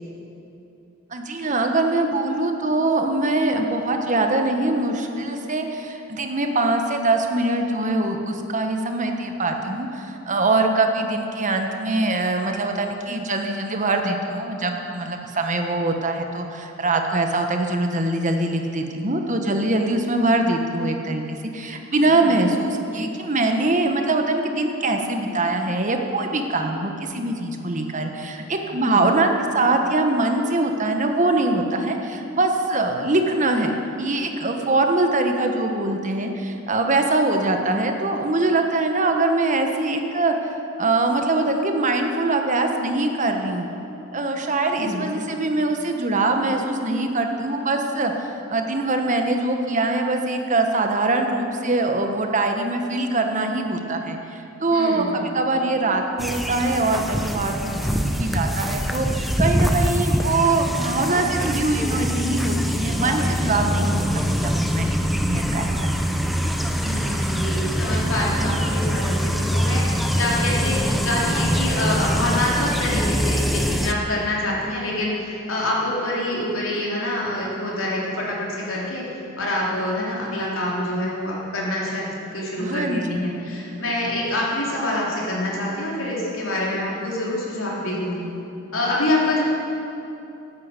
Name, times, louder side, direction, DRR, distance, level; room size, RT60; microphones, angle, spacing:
voice 1, 1.1-40.3 40.8-43.7 44.1-48.1 48.5-65.7 66.1-66.2 82.6-83.2, right 2 dB, 40° right, 4 dB, 1.2 m, -23 dB
voice 2, 28.8-29.1 44.8-45.0 54.7-55.2 66.8-82.1 82.3-88.2 88.7-89.4, left 1 dB, 75° left, -4 dB, 3.5 m, -26 dB
sound 1, 56.2-73.9, equal, ahead, 0.7 m, -23 dB
13.0 x 9.5 x 8.2 m, 2.8 s
head